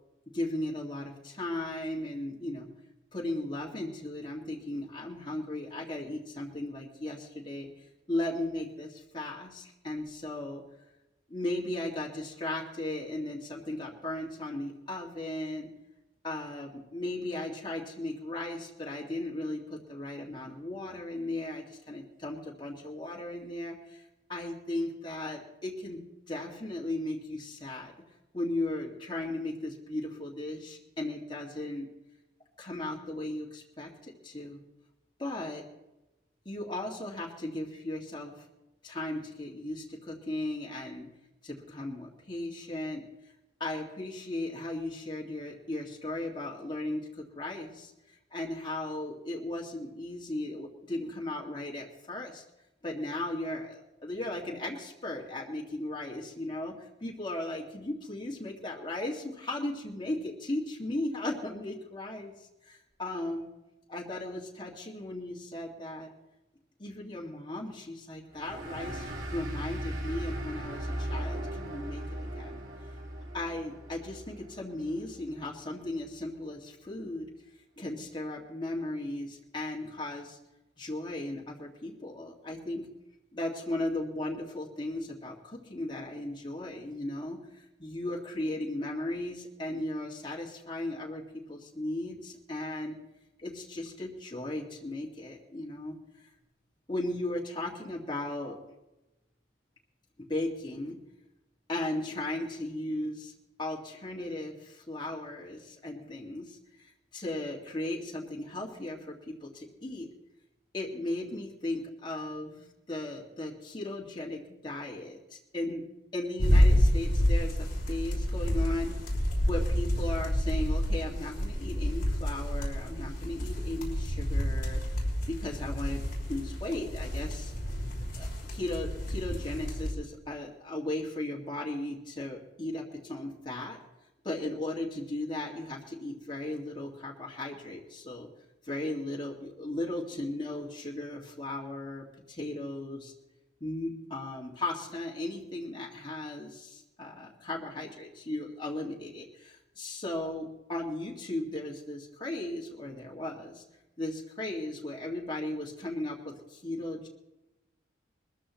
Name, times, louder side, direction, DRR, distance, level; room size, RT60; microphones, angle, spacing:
voice 1, 0.3-2.7 3.1-10.6 11.3-15.7 16.2-24.0 24.3-26.0 26.3-27.9 28.3-31.9 32.6-34.6 35.2-35.6 36.5-38.5 38.8-41.1 41.4-43.0 43.6-52.4 52.8-63.5 63.9-66.1 66.8-72.6 73.3-77.3 77.8-80.4 80.8-82.9 83.3-93.0 93.4-96.0 96.9-98.6 100.3-101.0 101.7-103.3 103.6-110.1 110.7-115.8 116.1-119.0 119.5-124.8 125.3-127.5 128.2-133.8 134.2-138.3 138.6-143.1 143.6-153.6 154.0-157.1, left 1 dB, 25° left, -3 dB, 2.2 m, -36 dB
sound 1, 68.3-75.4, right 1 dB, 80° right, 4.3 m, -38 dB
sound 2, 116.4-129.9, equal, 45° left, 4.5 m, -29 dB
21.0 x 14.0 x 3.2 m, 0.97 s
head